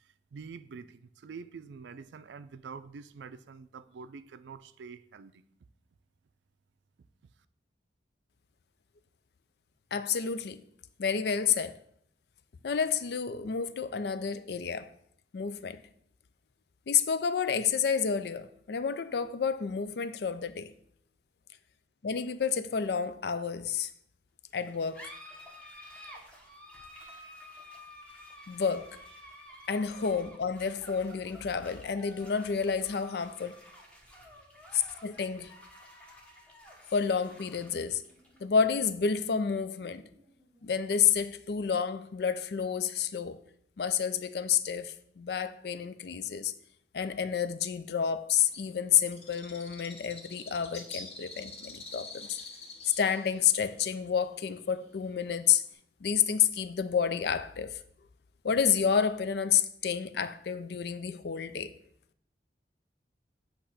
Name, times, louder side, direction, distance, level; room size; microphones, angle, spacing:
voice 1, 0.0-5.4, right 5 dB, 90° right, 0.4 m, -46 dB
voice 2, 9.9-10.6 11.0-11.8 12.6-14.9 15.3-15.8 16.9-20.7 22.0-23.9 24.5-25.1 28.5-28.9 29.7-33.6 34.7-35.5 36.9-38.0 38.4-40.0 40.6-43.4 43.8-46.5 46.9-52.4 53.0-55.6 56.0-57.8 58.4-61.7, left 7 dB, 70° left, 0.4 m, -29 dB
sound 1, 24.5-41.5, equal, 5° left, 1.0 m, -52 dB
Bird, 48.5-55.7, left 3 dB, 35° left, 0.9 m, -47 dB
8.5 x 3.0 x 5.7 m
head